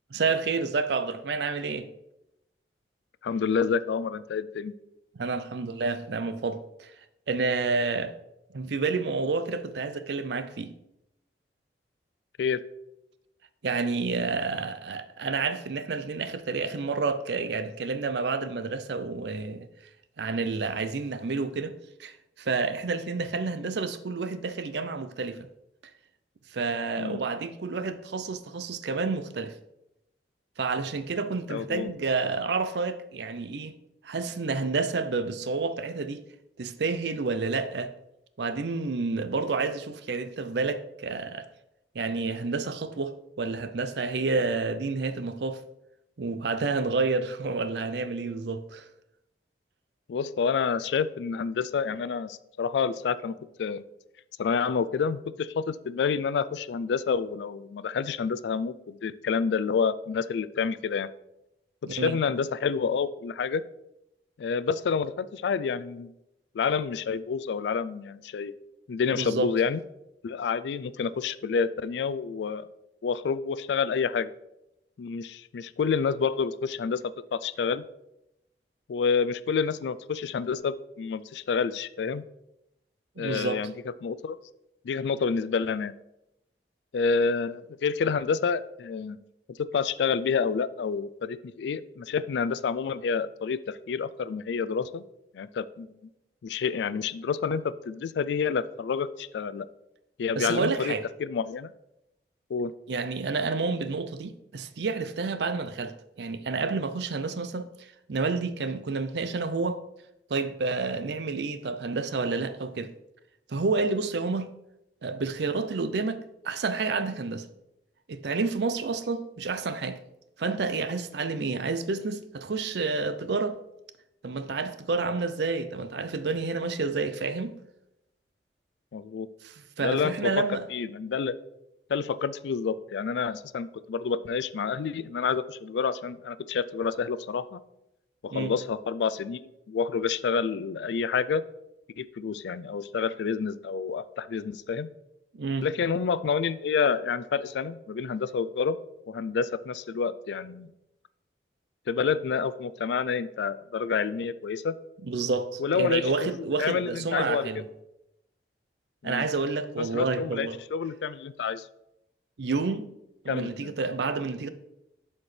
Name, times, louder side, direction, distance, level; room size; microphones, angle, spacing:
voice 1, 0.1-1.9 5.1-6.9 7.3-8.1 8.5-10.7 13.6-19.7 20.2-25.5 26.5-29.6 30.6-33.7 34.0-36.2 36.6-37.9 38.4-41.5 41.9-43.1 43.4-45.6 46.2-48.8 61.9-62.2 69.1-69.5 83.2-83.7 100.4-101.0 102.9-109.8 110.3-112.9 113.5-114.5 115.0-117.5 118.1-120.0 120.4-123.6 124.2-127.6 129.4-130.7 138.3-138.5 145.3-145.7 155.0-157.6 159.0-160.6 162.4-162.9 163.2-164.5, right 4 dB, 75° right, 0.5 m, -29 dB
voice 2, 3.2-4.7 12.4-12.6 27.0-27.2 31.5-31.9 50.1-53.8 54.4-61.1 61.9-63.6 64.4-66.1 66.5-68.5 68.9-69.8 70.2-72.7 73.0-74.3 75.0-77.0 77.3-77.8 78.9-82.2 83.2-83.7 84.0-84.4 84.8-85.9 86.9-89.2 89.6-95.0 95.3-95.9 96.4-99.7 100.2-100.9 101.2-101.7 102.5-102.7 128.9-129.3 129.8-130.4 130.7-131.3 131.9-137.6 138.2-141.4 142.0-144.9 145.6-148.8 149.1-150.7 151.9-154.8 155.6-157.5 159.0-159.2 159.8-161.7 163.3-163.7, left 6 dB, 80° left, 0.3 m, -28 dB
11.5 x 4.4 x 3.2 m
head